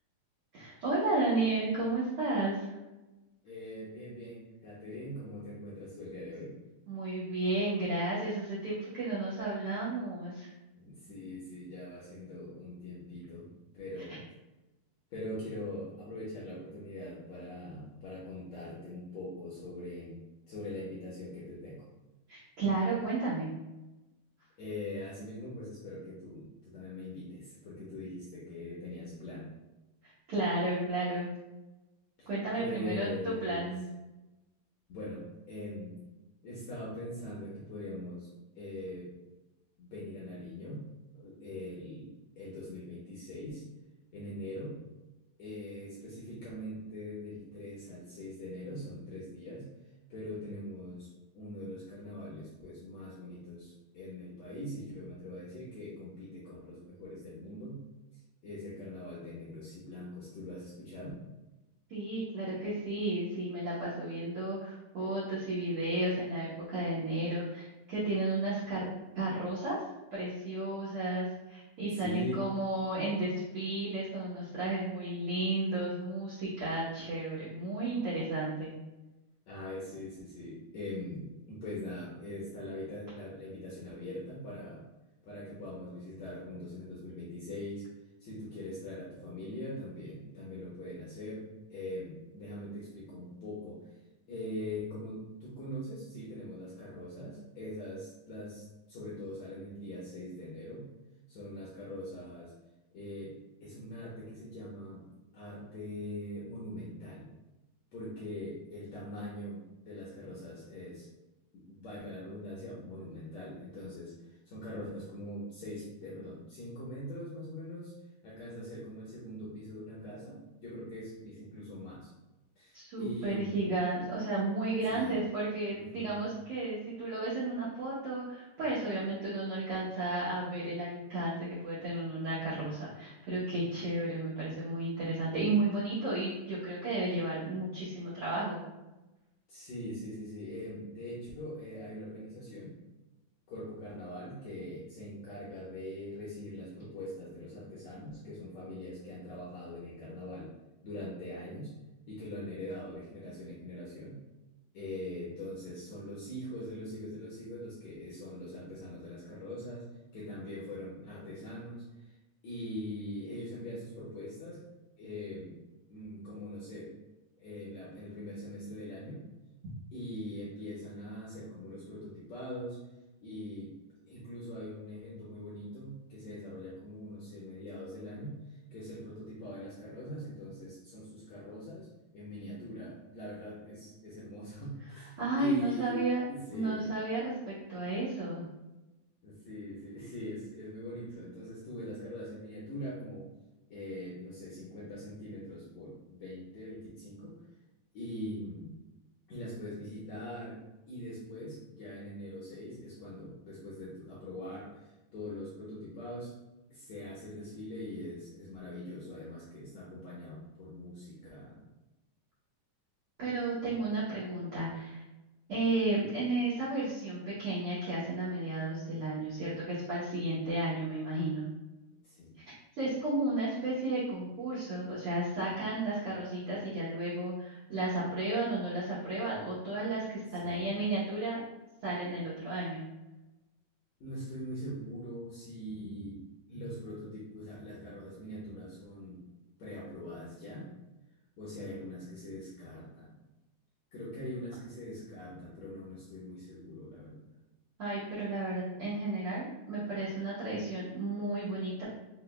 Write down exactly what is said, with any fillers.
Hola Daniel, ¿cómo estás? Eh, bien, bien. Catherine, ¿cómo te encuentras tú el día de hoy? Muy bien, gracias. Hace tiempo que no nos hablamos. Sí, sí, ya va siendo un tiempito, pero, pero quiero aprovechar la oportunidad para, para contarte un poco sobre, sobre la invitación que te tengo. Claro, cuéntame. Eh, asimismo, pues espero que tú, tú también me invites, porque tú dijiste que tenías plan. Claro, claro. Cuéntame primero tu plan. Pues, bueno, em, estaba pensando en que podríamos eh, venir a Nariño el, el dos mil veintiséis en enero, eh, específicamente del tres al seis de enero, son tres días, pero tenemos uno de los carnavales pues más bonitos en el país y yo me atrevo a decir que compite con los mejores del mundo. Es el carnaval de negros y blancos, ¿tú lo has escuchado? Sí, claro que sí. Sí, me la paso viendo fotos y videos en la época de enero que tienen unas car- carrozas preciosas y salen Sí, como en desfiles con unos trajes muy lindos, música chévere, muy interesante. ay, sí, sí, sí. Em, pues nada, está la, invita- la, la invitación abierta para, para que podamos visitar juntos en el dos mil veintiséis. Si tú quieres traer a tu familia, también, también lo pueden hacer. Em, déjame te explico un poco. Eh, como tú conoces, sí, tenemos las carrozas. Esas, las, sobre todo salen el día seis de enero. Son unas carrozas, eh, es un arte que se llama arte monumental porque el tamaño de las carrozas es, valga la redundancia, monumental. Entonces, son carrozas como seis, eh, perdón, cinco metros más o menos. Alcanza a ser como el segundo piso de una casa. Yo creo que es, es incluso más. Y Súper mm, gigante, o sea, muy grandes, sí, porque ujú, digamos que si tú lo ves en una foto, pues obviamente uno no alcanza a ver el alcance que puede tener una carroza, pero qué chévere, me parece muy interesante y muy bonito y yo creo que debe llevar muchísimo trabajo. sí, sí, sí, sí. Em, de hecho, eh, hay una organización, Corpo Carnaval, que se encarga de recibir las propuestas de los artesanos, que son familias que han trabajado en el carnaval durante años y que lo han heredado de generación en generación. Eh, entonces son los hijos de los hijos de los hijos los que eh, son los artesanos de las carrozas, que también fueron artesanos, y ellos envían sus propuestas, eh, mm, como no sé, en la, en el primer semestre del año y empiezan a hacer como los prototipados y incluso hay un evento muy bonito que se desarrolla como, no sé, mediados del año, que es el prototipado de las carrozas, entonces son sus carrozas en miniatura, la verdad es, es hermoso. Ay, no Y sabía, no sí, sabía respecto a eso. sí, sí, sí, es, es muy bonito. Entonces tú ves las carrozas en miniatura como, eh, no sé, cincuenta centímetros por veinte veinticinco y, y las puedes visitar y después, ya en enero seis es cuando, después de tu- aprobar todos los prototipados, se hace el desfile y es, es maravilloso, además que está acompañado por música. Pero tengo una pregunta. Eh, en esa versión pequeña que hacen a mediados del año, ¿cierto? Que es para el siguiente año, me imagino. Sí. Es como una especie de concurso, o sea, sacan las carrocitas y ya luego las aprueban o no las aprueban, o todas las que están ahí en Sí. miniatura salen el otro año. No estoy muy seguro si los prototipos, o sea, las carrozas miniaturas son preaprobadas ya o si hay algunas que se descartan. Creo que hay unas que se descartan, pero no, no estoy muy seguro, la verdad. Ay, pero la verdad, en general, me parece una tradición muy bonita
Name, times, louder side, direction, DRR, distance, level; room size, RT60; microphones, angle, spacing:
voice 1, 0.5-2.7 6.9-10.5 11.1-11.2 22.3-23.5 30.0-31.3 32.3-33.9 61.9-68.9 69.1-69.8 70.1-78.7 122.7-138.6 185.2-186.2 186.5-188.5 213.2-215.0 215.5-221.5 222.4-231.4 231.8-232.8 247.8-251.8, right 2 dB, 90° right, -9 dB, 1.2 m, -33 dB
voice 2, 3.4-6.5 10.7-13.5 13.7-14.2 15.1-21.9 24.6-29.5 32.2-32.3 32.6-33.7 34.9-36.0 36.4-38.3 38.5-39.1 39.8-40.9 41.1-42.1 42.4-43.7 44.1-44.8 45.4-49.7 50.1-57.8 58.4-61.2 72.0-72.5 79.5-84.8 85.2-87.9 88.2-93.9 94.3-100.9 101.3-102.5 102.9-105.1 105.3-107.3 107.9-111.1 111.5-117.9 118.2-122.1 122.6-123.8 124.9-125.2 125.7-126.3 139.5-142.8 143.5-150.5 150.8-151.7 152.1-154.2 154.7-159.9 160.1-162.2 162.4-164.6 165.0-165.6 165.9-166.9 167.4-169.2 169.9-172.8 173.2-173.7 174.1-181.9 182.1-187.0 189.2-193.3 193.7-197.4 197.9-198.7 199.3-206.3 206.7-211.7 222.0-222.4 230.4-230.8 234.0-236.2 236.5-239.3 239.6-240.7 241.4-243.2 243.9-247.2, left 1 dB, 80° left, -7 dB, 1.5 m, -42 dB
5.8 x 2.1 x 2.2 m, 1.0 s
omnidirectional pair, 3.8 m